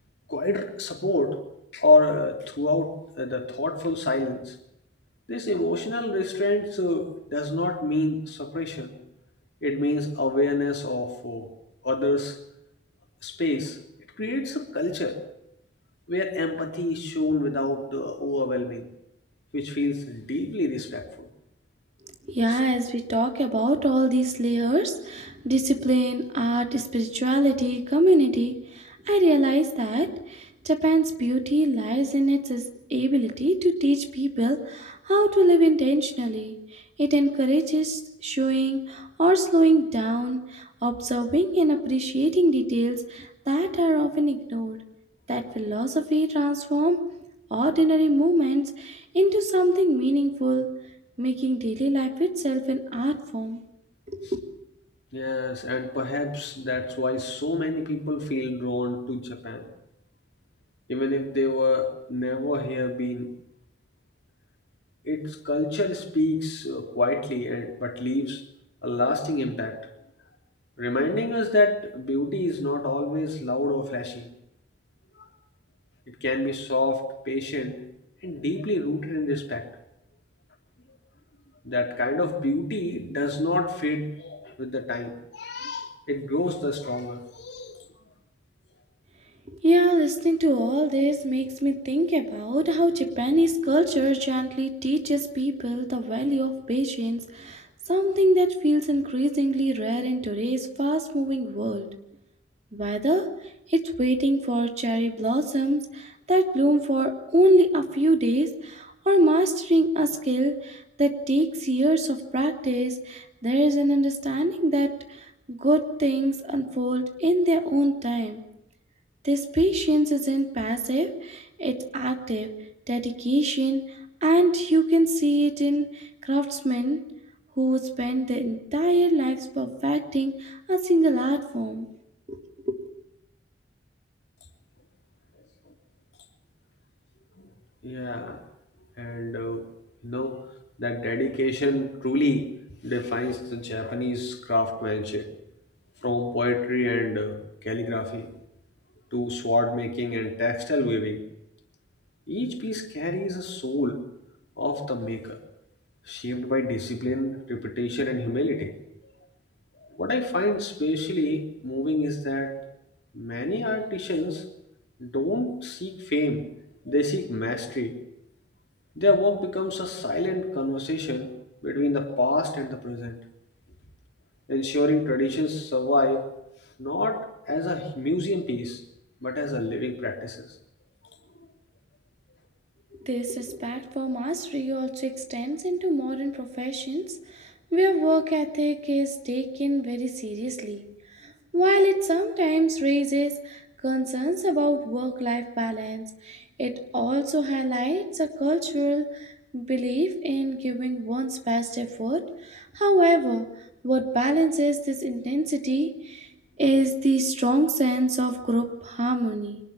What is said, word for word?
Quiet support or uh, throughout uh, the thoughtful silence. This emotional restraint uh, does not mean suppression, it means awareness of uh, others' space. It creates a culture where empathy is shown without uh, overwhelming, which feels deeply respectful. Yeah, as we talk about all these layers discipline, art, spirituality, community I realize that Japan's beauty lies in its ability to teach people how to live intentionally. It encourages showing or slowing down, observing and appreciating details that are often ignored. That philosophy transforms ordinary moments into something meaningful, making daily life itself an art form. Yes, and perhaps that's why so many people feel drawn to Japan, even if they were never here been. Its culture speaks uh, quietly and but leaves a lasting impact, reminding us that beauty is not always loud or flashy. It can be soft, patient, and deeply rooted in respect. That kind of beauty does not fade with the time. It grows the stronger. Yeah, listening to all this makes me think about how Japanese culture gently teaches people the value of patience, something that feels increasingly rare in today's fast moving world. Whether it's waiting for cherry blossoms that bloom for only a few days or mastering a skill that takes years of practice, there is an understanding that good things unfold in their own time. This patience isn't passive, it's active, dedication, and you can see it in craftsmen who spend their entire lives perfecting a single art form. Yeah, and uh, you know that dedication truly defines the Japanese craftsmanship, from poetry and uh, calligraphy to sword making and textile weaving. Each piece carries a soul of the maker, shaped by discipline, repetition, and humility. What I find especially moving is that many artisans don't seek fame, they seek mastery. Their work becomes a silent conversation between the past and the present, ensuring traditions survive not as a museum piece but as a living practices. This respect for mastery also extends into modern professions where work ethic is taken very seriously. While it sometimes raises concerns about work life balance, it also highlights a cultural belief in giving one's best effort. However, what balances this intensity is the strong sense of group harmony.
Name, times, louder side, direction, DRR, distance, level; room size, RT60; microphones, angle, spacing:
voice 1, 0.3-1.4 1.7-4.6 5.3-8.9 9.6-11.5 11.8-12.4 13.2-13.8 14.2-15.2 16.1-18.9 19.5-21.3 22.5-22.6 54.2-54.3 55.1-59.7 60.9-63.3 65.0-68.4 68.8-69.9 70.8-74.3 75.2-75.3 76.1-77.8 78.2-79.7 81.6-87.8 137.4-137.5 137.8-138.4 139.0-139.7 140.0-140.4 140.8-142.5 142.8-145.3 146.0-148.3 149.1-151.2 152.3-154.0 154.6-155.4 156.1-158.7 159.0-159.1 159.8-162.6 163.1-164.4 165.0-166.5 166.8-167.9 168.9-171.3 171.6-173.2 174.5-176.2 176.8-178.8 179.2-180.5, left 2 dB, 70° left, 4 dB, 3.4 m, -27 dB
voice 2, 22.3-32.6 32.9-44.8 45.3-47.0 47.5-50.7 51.2-53.6 54.1-54.4 89.5-101.9 102.7-103.3 103.7-118.4 119.2-122.5 122.9-127.0 127.6-131.9 132.3-132.8 183.0-187.0 187.3-190.8 191.2-203.4 203.8-206.3 206.6-209.6, right 1 dB, 40° right, 5 dB, 3.2 m, -24 dB
25.0 x 19.5 x 7.3 m, 0.81 s
head